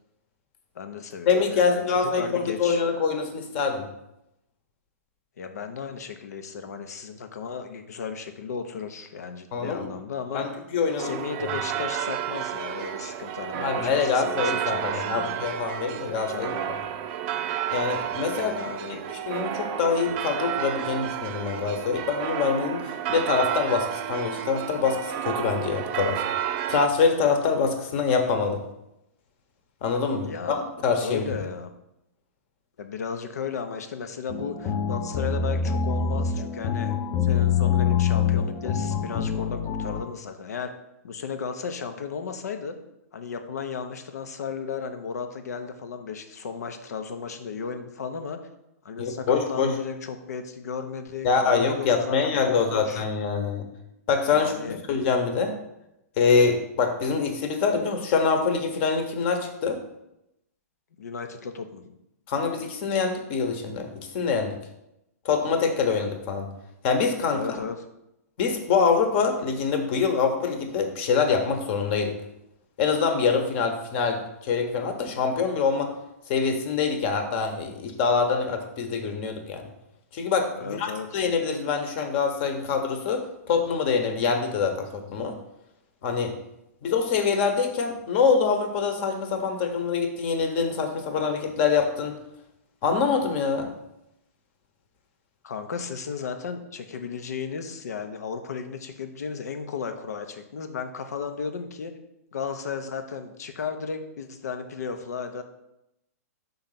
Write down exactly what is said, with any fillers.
Ben de seviyorum Semih yani. gelsin Galatasaray Hani Portekiz geç. oynayarak oynasın isterdim. Ya ben de aynı şekilde isterim. Hani sizin takıma güzel bir şekilde oturur. Yani ciddi Anladın mı? anlamda ama Ben çok iyi oynadım. Semih'i de Beşiktaş satmaz ya. Böyle bir sıkıntı hani Abi hele Başakşehir Galatasaray'ı sevmesi isterdim. Ne karşılığında. yapayım falan benim de Galatasaray'ı. Yani mesela yetmiş milyonu çok daha iyi bir kadro kurabileceğini düşünüyorum ben Galatasaray'ı. Ben onu verdiğim bir de taraftar baskısı. Kanka işte taraftar baskısı kötü bence ya bu kadar. Transferi taraftar baskısından yapmamalı. Anladın mı? Ya Tam karşıyım. öyle ya. Ya birazcık öyle ama işte mesela bu Galatasaray'da belki çok olmaz çünkü hani bu senenin sonu ne bileyim şampiyonluk diye siz birazcık oradan kurtardınız zaten. Eğer bu sene Galatasaray şampiyon olmasaydı hani yapılan yanlış transferler hani Morata geldi falan Beşiktaş son maç Trabzon maçında iyi oynadı falan ama hani Yok, boş boş. sakatlandı direkt çok bir etki görmedik. Ya Hani yok şu yatmaya anda geldi o zaten bakıyoruz yani. Bak sana şu yani söyleyeceğim bir de. Ee, bak bizim eksiğimiz var biliyor musun? Şu an Avrupa Ligi finaline kimler çıktı? United'la Tottenham. Kanka biz ikisini de yendik bir yıl içinde. İkisini de yendik. Tottenham'a tek kale oynadık falan. Yani biz Evet, kanka evet. biz bu Avrupa Ligi'nde bu yıl Avrupa Ligi'nde bir şeyler yapmak zorundaydık. En azından bir yarı final, final, çeyrek final hatta şampiyon bile olma seviyesindeydik yani. Hatta iddialardan artık biz de görünüyorduk yani. Çünkü bak Evet, United'ı da evet. yenebiliriz bence şu an Galatasaray'ın kadrosu. Tottenham'ı da yenebilir. Yendi de zaten Tottenham'ı. Hani biz o seviyelerdeyken ne oldu Avrupa'da saçma sapan takımlara gittin, yenildin, saçma sapan hareketler yaptın. Anlamadım ya. Kanka sizin zaten çekebileceğiniz yani Avrupa Ligi'nde çekebileceğiniz en kolay kuraya çektiniz. Ben kafadan diyordum ki Galatasaray zaten çıkar direkt biz de hani playoff'la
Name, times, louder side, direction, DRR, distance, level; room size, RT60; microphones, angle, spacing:
voice 1, 0.7-2.8 5.4-10.5 11.0-15.3 16.0-16.8 18.4-19.0 30.2-30.6 31.0-31.7 32.8-40.7 41.0-42.7 43.1-48.4 48.8-53.0 54.3-54.8 61.0-61.8 67.3-67.8 80.6-81.1 95.4-101.9 102.3-105.4, left 6 dB, 80° left, 7 dB, 0.9 m, -35 dB
voice 2, 1.3-3.9 9.5-9.9 10.3-11.5 13.6-16.5 17.7-18.5 18.9-19.0 19.2-26.2 26.7-28.6 29.8-30.6 30.8-31.2 49.0-49.7 51.2-53.7 54.1-55.5 56.2-59.8 62.3-64.5 65.2-66.5 66.8-67.6 68.4-72.1 72.8-75.9 76.3-79.6 80.1-85.3 86.0-86.3 86.8-92.2 92.8-93.7, left 5 dB, 45° left, 5 dB, 1.1 m, -25 dB
sound 1, 11.0-26.9, right 10 dB, 40° right, 0.5 m, -31 dB
sound 2, 34.3-40.0, left 7 dB, 25° left, 0.6 m, -25 dB
5.8 x 3.9 x 5.8 m, 0.86 s
hypercardioid pair, 140°, 9 cm